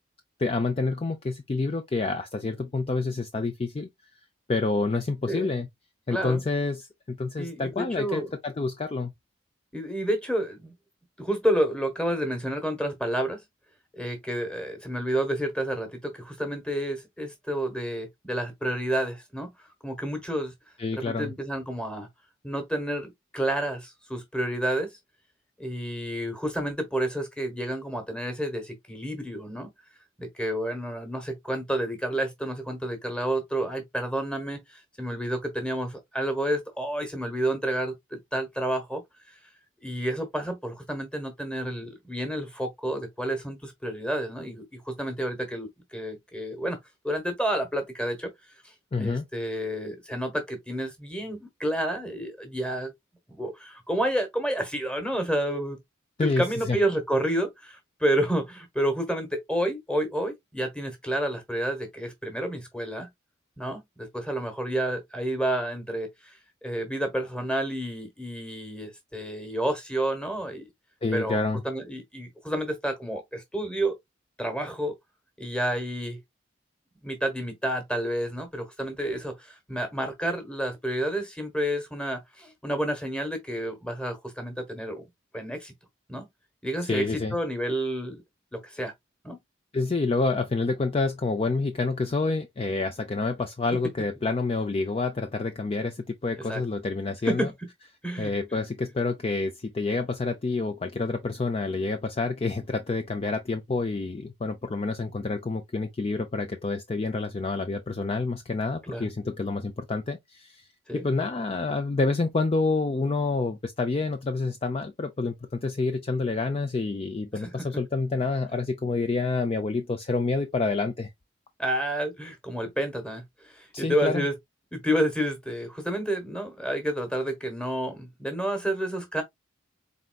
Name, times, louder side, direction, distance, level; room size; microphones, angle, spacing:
voice 1, 0.4-3.9 4.5-5.7 6.1-9.1 20.8-21.3 48.9-49.2 56.2-56.8 71.0-71.6 86.9-87.4 89.7-97.5 98.2-110.7 110.9-121.1 123.7-124.3, left 3 dB, 30° left, 0.3 m, -28 dB
voice 2, 6.1-6.4 7.4-8.3 9.7-10.7 11.2-13.4 13.9-19.5 19.8-20.5 20.9-22.1 22.4-24.9 25.6-29.7 30.2-39.0 39.8-46.8 47.0-48.3 48.6-48.7 49.0-52.9 53.3-55.8 56.2-63.1 63.6-66.4 66.6-70.7 71.1-71.4 71.6-73.9 74.4-74.9 75.4-76.2 77.0-85.0 85.3-85.7 86.1-86.3 86.6-88.2 88.5-88.9 89.2-89.4 96.5-96.6 97.2-97.5 98.0-98.3 108.9-109.1 110.9-111.1 117.4-117.5 121.6-124.3 124.7-129.2, right 1 dB, 5° left, 1.1 m, -30 dB
4.1 x 3.6 x 2.3 m
head